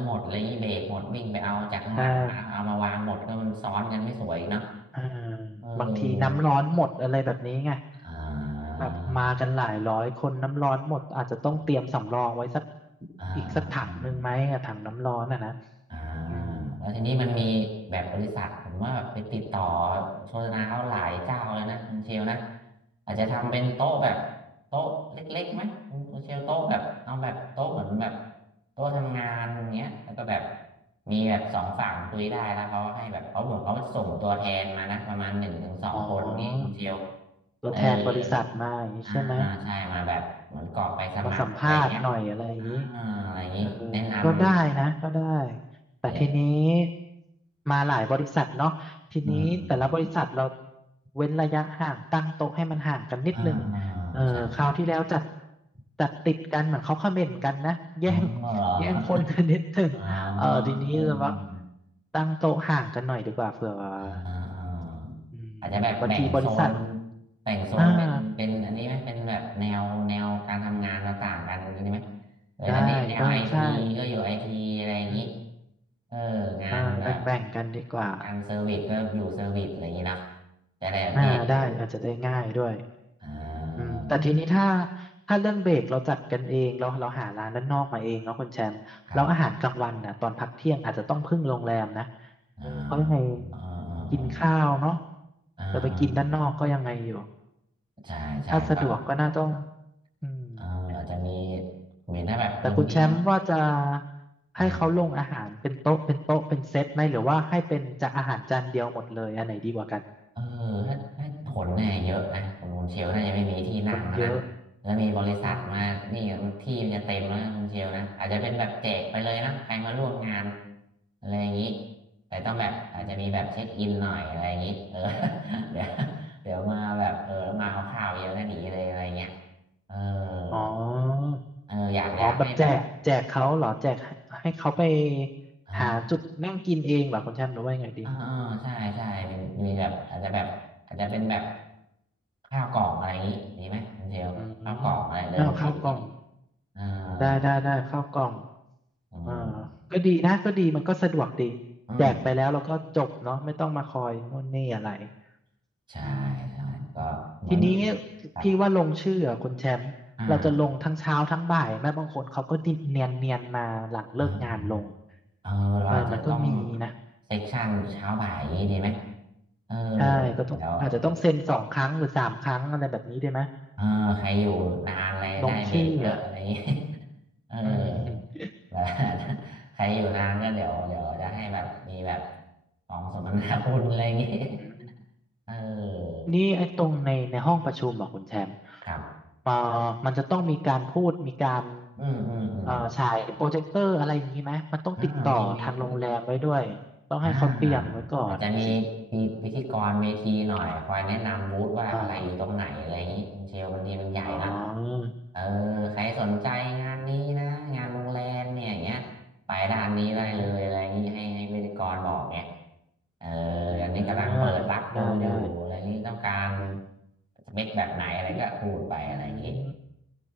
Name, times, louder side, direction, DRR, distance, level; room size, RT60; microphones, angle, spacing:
voice 1, 0.0-4.7 5.6-6.3 8.0-9.3 13.2-14.2 15.9-22.4 23.1-24.3 24.7-28.2 28.8-30.5 31.1-37.1 37.7-38.4 39.0-42.0 42.6-44.5 46.1-46.2 49.2-49.9 53.3-54.7 58.0-59.2 59.9-61.6 64.0-65.2 65.6-67.0 67.5-72.0 72.6-75.3 76.1-77.2 78.2-80.3 80.8-81.7 83.2-84.2 89.1-89.3 92.6-93.1 93.4-94.4 95.6-96.4 98.0-98.9 100.6-101.6 102.1-103.1 104.6-104.8 110.4-114.4 114.8-120.6 121.2-121.8 122.3-129.4 129.9-130.7 131.7-132.7 135.7-136.0 138.0-140.5 140.9-141.5 142.5-144.4 144.6-146.0 146.7-147.4 149.1-149.5 151.9-152.2 155.9-157.7 158.4-158.5 160.2-160.6 164.2-164.8 165.4-166.7 167.3-169.0 169.7-170.3 170.5-171.1 173.8-176.8 177.5-178.1 178.7-182.3 182.9-184.6 185.5-186.3 188.8-189.0 192.0-192.8 195.0-196.0 197.2-204.6 205.3-209.1 209.5-212.5 213.2-216.8 217.5-219.6, right 1 dB, 20° right, 0 dB, 7.7 m, -29 dB
voice 2, 2.0-2.3 4.9-7.8 8.8-12.6 13.3-15.5 16.3-16.7 23.6-23.7 35.9-36.7 37.6-39.5 41.2-42.9 43.6-45.6 46.0-47.0 47.7-50.5 51.1-53.9 54.1-55.3 56.0-58.3 58.8-61.4 62.1-64.2 65.3-65.6 66.2-66.7 67.8-68.2 72.7-73.9 75.1-75.5 76.7-78.3 81.1-82.8 83.8-92.3 92.6-93.5 94.1-95.1 95.7-97.3 98.5-99.7 100.2-100.6 102.8-104.0 104.5-110.0 113.9-114.4 115.4-115.8 123.1-123.2 130.5-131.4 132.2-135.3 135.7-138.1 144.4-145.0 145.4-146.1 147.2-148.4 149.3-151.6 152.0-155.1 156.0-156.4 157.5-159.9 160.3-164.9 165.9-166.9 170.0-173.5 175.4-176.2 177.6-178.5 186.3-188.8 189.5-191.9 192.7-195.0 195.2-196.8 197.1-198.4 198.7-198.8 201.9-202.3 204.2-205.1 210.1-210.5 213.7-215.5 218.3-218.4 219.3-219.7, equal, ahead, 5 dB, 1.4 m, -27 dB
26.5 x 22.0 x 8.3 m, 0.78 s
head